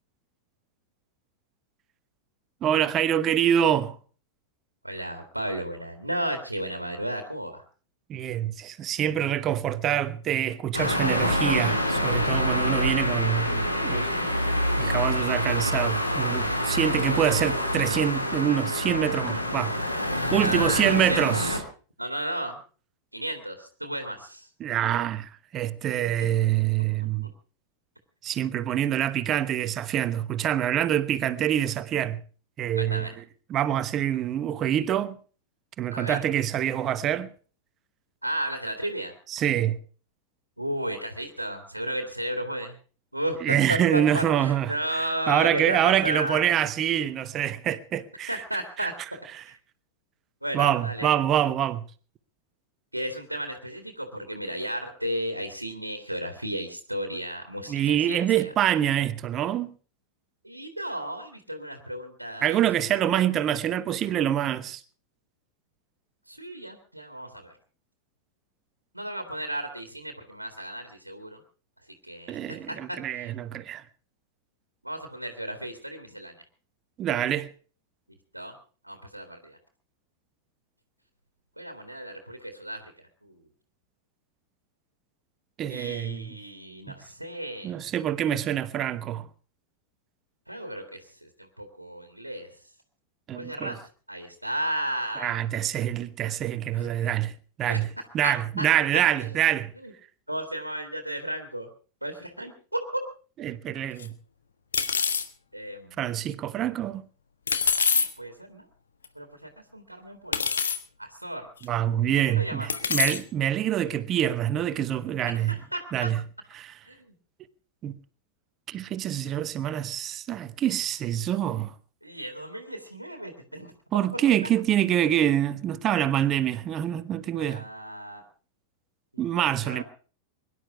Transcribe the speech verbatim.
Hola Jairo querido. Hola Pablo, buenas noches, buena madrugada, ¿cómo va? Bien, siempre reconfortarte, escuchar su energía, sobre todo cuando uno viene con el, el caballo ya cansado. Uno siente que puede hacer trescientos, unos cien metros más. Va, últimos cien metros. No, no, no, no. quinientos, tú puedes más. Ya, este, siempre poniéndola picante y desafiando. Escuchame, hablando de picantear y desafiar. Cuéntame, eh, vamos a hacer un jueguito que me a contaste ver. que sabías vos hacer. Ah, ¿hablaste de la trivia? Sí. Uy, ¿estás listo? Seguro que tu cerebro puede. Uh, No, ahora que, no. ahora que lo pones así, no sé. Bueno, Vamos, dale. vamos, vamos, vamos. ¿Quieres un tema en específico? Porque mira, hay arte, hay cine, geografía, historia, música, Y es de poesía. España esto, ¿no? Y no, he visto algunas Alguno que preguntas. sea lo más internacional posible, lo más... Sí, ya, ya, vamos a ver. No te voy a poner arte y cine porque me vas a ganar, estoy seguro. Así que eh, no crees, no crees. vamos a poner geografía, historia y miscelánea. Dale. Listo. Vamos a empezar la partida. Voy a poner a la República de Sudáfrica. Uh. Eh, Y no no sé. sé por qué me suena Franco. Franco creo que es este, un poco inglés. Eh, ¿Puedes Pues, cerrar? Ahí está. ah, te haces el, te haces el que no sabe. Dale, dale, dale, dale, dale, dale. ¿Cómo se llamaba el yate de Franco? ¿Cuál fue? El- el- el Em, Francisco Franco. puede ser, ¿no? Pero por si acaso un Carmen por Azor. Vamos, ¿Cómo se bien. Me, llamaba? me al- me alegro de que pierdas, no de que yo gane. Dale. ¿Qué fecha se celebra Semana Santa? ¿Qué sé yo? Y en dos mil diecinueve te tengo. ¿Por qué? ¿Qué tiene que ver? ¿Qué? No estaba la pandemia. No, no, no tengo idea. Ah, Marzo. le-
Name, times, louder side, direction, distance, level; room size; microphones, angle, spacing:
voice 1, 2.6-4.0 8.1-14.1 14.4-19.8 20.3-21.6 24.6-27.3 28.2-32.2 32.6-33.1 33.5-35.2 35.8-37.3 39.3-39.8 43.4-44.7 45.3-48.4 48.8-48.9 50.5-51.8 57.7-59.7 62.4-64.8 72.3-73.8 77.0-77.5 85.6-86.3 86.9-87.0 87.6-89.3 93.3-93.7 95.2-97.3 97.6-97.9 98.1-99.7 103.4-104.1 106.0-107.0 111.6-115.6 115.9-116.2 116.6-116.7 117.8-118.0 118.7-121.7 123.9-127.6 129.2-129.8, right 11 dB, 30° right, 1.1 m, -26 dB
voice 2, 4.8-7.6 16.5-16.6 16.8-17.2 20.4-21.3 22.0-22.6 23.1-24.5 26.0-26.1 27.0-27.1 32.8-33.2 35.9-36.2 38.2-39.1 40.6-42.8 43.1-46.5 48.3-48.9 49.5-49.6 50.4-51.1 52.9-58.5 60.4-62.6 66.3-67.5 68.9-71.4 72.0-73.3 74.8-76.4 78.3-78.5 78.8-79.6 81.6-83.4 85.7-87.8 90.5-92.5 93.3-93.8 94.1-95.4 96.8-97.1 97.7-97.8 98.2-98.7 98.9-99.4 99.8-99.9 100.3-101.7 102.0-103.0 105.5-106.1 107.9-108.7 109.2-110.5 111.0-111.5 112.3-113.1 115.2-116.1 116.8-117.1 122.0-123.7 127.3-128.2 129.1-129.8, right 1 dB, 85° right, 1.9 m, -34 dB
sound 1, 10.7-21.6, equal, 85° left, 2.9 m, -26 dB
sound 2, 104.0-104.1 104.7-105.3 107.5-108.1 109.0-109.1 110.3-110.8 111.6-111.7 112.7-113.2, left 6 dB, 70° left, 1.4 m, -24 dB
22.5 x 11.5 x 4.8 m
figure-of-eight pair, 90°, 0 cm